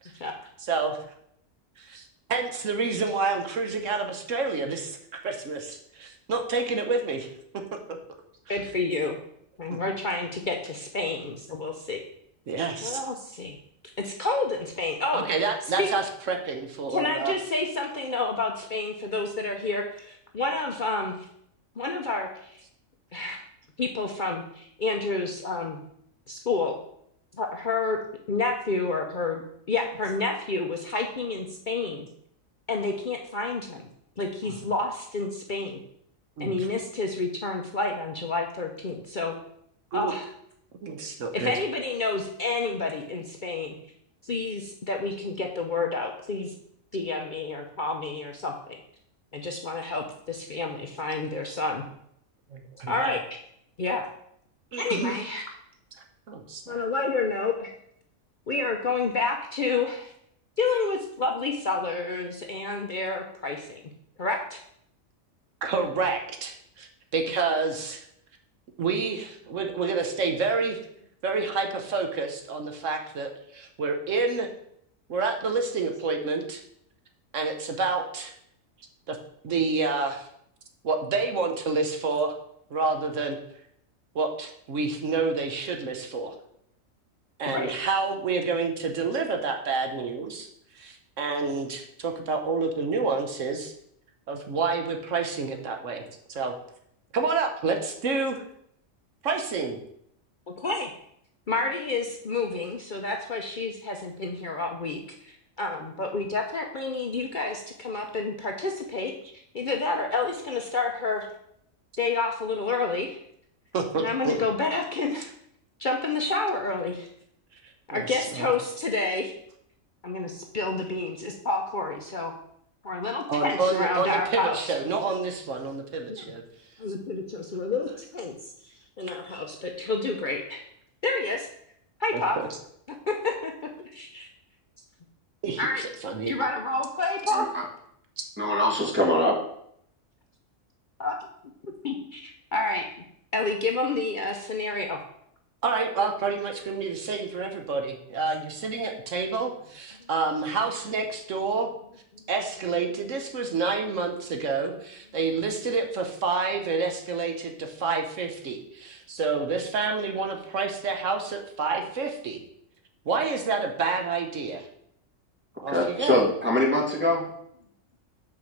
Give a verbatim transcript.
So, hence the reason why I'm cruising out of Australia this Christmas. Not taking it with me. Good for you. And we're trying to get to Spain, so we'll see. Yes. We'll see. It's cold in Spain. Oh, okay, that, that's us prepping for... Can I uh, just say something, though, about Spain for those that are here? One of um, one of our people from Andrew's um, school, her, her nephew, or her, yeah, her nephew was hiking in Spain, and they can't find him. Like, he's lost in Spain, and he missed his return flight on July thirteenth. So, oh, if anybody knows anybody in Spain, please, that we can get the word out, please D M me or call me or something. I just want to help this family find their son. All right. Yeah. Anyway, on a lighter note, we are going back to dealing with lovely sellers and their pricing, correct? Correct. Because we, we're, we're going to stay very, very hyper-focused on the fact that we're in, we're at the listing appointment, and it's about the, the uh, what they want to list for rather than what we know they should list for. And right. How we're going to deliver that bad news and talk about all of the nuances of why we're pricing it that way. So come on up, let's do pricing. Okay. Marty is moving, so that's why she hasn't been here all week. Um, but we definitely need you guys to come up and participate. Either that or Ellie's going to start her day off a little early. And I'm going to go back and jump in the shower early. Our guest host today, I'm going to spill the beans, is Paul Corey. So we're a little tense on, on, around on our the pivot house. Show, not on this one, on the pivot show. On the pivot show, so we're a little tense in our house, but he'll do great. There he is. Hi, Paul. All right, you want to role play, Paul? No one else is coming up. Uh, all right, Ellie, give them the uh, scenario. All right, well, pretty much going to be the same for everybody. Uh, you're sitting at the table, um, house next door, escalated. This was nine months ago. They listed it for five, it escalated to five fifty. So this family want to price their house at five fifty. Why is that a bad idea? Okay, so how many months ago?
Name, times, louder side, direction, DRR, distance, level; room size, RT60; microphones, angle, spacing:
voice 1, 0.6-1.0 1.8-5.0 5.2-7.6 7.9-8.0 8.5-8.6 9.7-9.8 12.5-13.0 15.1-17.3 34.4-34.5 36.4-36.5 39.9-40.1 40.8-41.5 52.5-53.2 54.7-55.2 56.3-56.8 65.6-68.0 68.8-70.8 71.2-74.5 75.1-76.6 77.3-78.3 79.1-79.2 79.4-80.3 80.8-82.3 82.7-83.4 84.1-86.4 87.4-90.5 90.7-93.7 94.3-96.5 97.1-98.4 99.2-99.8 113.7-114.4 117.9-118.5 123.3-126.4 132.1-132.5 135.4-136.3 145.6-151.7 152.3-162.4 163.1-164.7 165.6-166.2, right 4 dB, 70° right, 4 dB, 1.3 m, -28 dB
voice 2, 8.5-9.2 9.6-12.0 12.8-13.6 14.0-15.3 15.8-15.9 16.9-21.3 21.8-22.6 23.1-23.4 23.8-25.8 26.3-26.7 27.4-28.0 28.3-29.4 29.7-32.1 32.7-33.8 34.2-35.8 36.4-39.3 39.9-40.2 41.3-43.7 44.2-46.5 46.9-48.5 49.3-51.8 52.9-53.2 53.8-54.1 54.8-55.4 56.7-57.7 58.5-60.1 60.6-63.8 64.2-64.6 87.5-87.7 100.6-100.9 101.5-111.3 112.0-113.2 114.0-115.3 115.8-117.1 117.9-119.3 120.0-122.3 122.8-124.8 126.1-126.3 126.8-128.4 128.6-130.6 131.0-131.5 132.0-132.4 133.1-133.5 133.9-134.3 135.6-135.8 136.3-137.5 141.0-141.2 141.6-142.8 143.3-145.0 152.1-152.2, left 3 dB, 45° left, 2 dB, 0.7 m, -29 dB
voice 3, 137.3-137.6 138.4-139.3 165.7-167.2, left 1 dB, 10° right, -1 dB, 1.7 m, -23 dB
5.9 x 4.7 x 6.4 m, 0.70 s
omnidirectional pair, 1.4 m